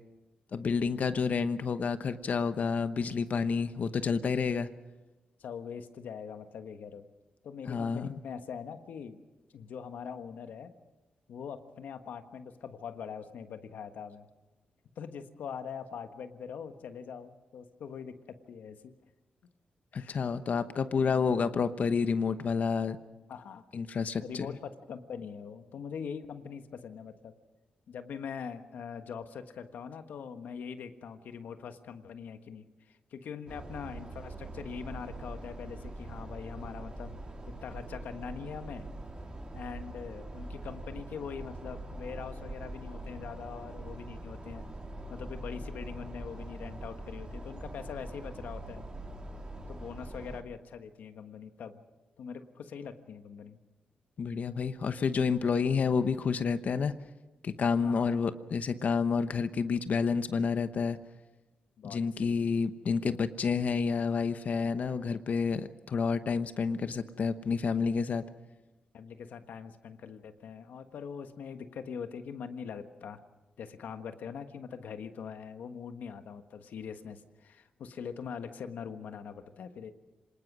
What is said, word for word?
तो बिल्डिंग का जो रेंट होगा, खर्चा होगा, बिजली पानी, वो तो चलता ही रहेगा। अच्छा, वो वेस्ट जाएगा मतलब ये कह रहे हो। तो मेरी कंपनी हाँ। में ऐसा है ना कि जो हमारा ओनर है वो अपने अपार्टमेंट, उसका बहुत बड़ा है, उसने एक बार दिखाया था हमें। तो जिसको आ रहा है अपार्टमेंट में रहो चले जाओ, तो उसको कोई दिक्कत नहीं है ऐसी। अच्छा, तो आपका पूरा वो होगा प्रॉपर ही रिमोट वाला हाँ हाँ, इंफ्रास्ट्रक्चर। रिमोट फर्स्ट कंपनी है वो, तो मुझे यही कंपनीज पसंद है मतलब। जब भी मैं जॉब सर्च करता हूँ ना, तो मैं यही देखता हूँ कि रिमोट फर्स्ट कंपनी है कि नहीं। क्योंकि उनने अपना इंफ्रास्ट्रक्चर यही बना रखा होता है पहले से कि हाँ भाई हमारा मतलब इतना खर्चा करना नहीं है हमें। एंड उनकी कंपनी के वही मतलब वेयर हाउस वगैरह भी नहीं होते हैं ज़्यादा, और वो भी नहीं होते हैं मतलब कोई बड़ी सी बिल्डिंग उनने वो भी नहीं रेंट आउट करी होती है, तो उनका पैसा वैसे ही बच रहा होता है। तो बोनस वगैरह भी अच्छा देती है कंपनी तब। तो मेरे को सही लगती है कंपनी। बढ़िया भाई। और फिर जो एम्प्लॉई हैं वो भी खुश रहते हैं ना, कि काम और हाँ, वो जैसे काम और घर के बीच बैलेंस बना रहता है। बहुत जिनकी सही। जिनके बच्चे हैं या वाइफ है ना, वो घर पे थोड़ा और टाइम स्पेंड कर सकते हैं अपनी फैमिली के साथ। फैमिली के साथ टाइम स्पेंड कर लेते हैं, और पर वो उसमें एक दिक्कत ये होती है कि मन नहीं लगता। जैसे काम करते हो ना कि मतलब घर ही तो है, वो मूड नहीं आता मतलब सीरियसनेस। उसके लिए तो मैं अलग से अपना रूम बनाना पड़ता है फिर।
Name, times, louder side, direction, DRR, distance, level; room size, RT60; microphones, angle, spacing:
voice 1, 0.5-4.7 7.6-8.2 19.9-23.0 23.7-24.6 54.2-56.9 57.4-61.0 61.8-68.2, left 5 dB, 60° left, 11 dB, 1.0 m, -29 dB
voice 2, 5.4-7.1 7.4-9.2 9.5-10.7 11.3-14.3 15.0-18.9 19.9-20.3 23.3-23.6 24.2-24.6 24.9-27.3 27.9-37.1 37.6-38.9 39.5-44.6 45.1-48.9 49.7-51.8 52.2-53.6 57.8-58.1 61.8-62.4 68.9-73.2 73.6-79.9, left 6 dB, 90° left, 8 dB, 1.4 m, -42 dB
sound 1, 33.5-50.4, right 1 dB, 30° right, 3.6 m, -43 dB
26.0 x 19.5 x 6.2 m, 1.1 s
cardioid pair, 95°, 3 cm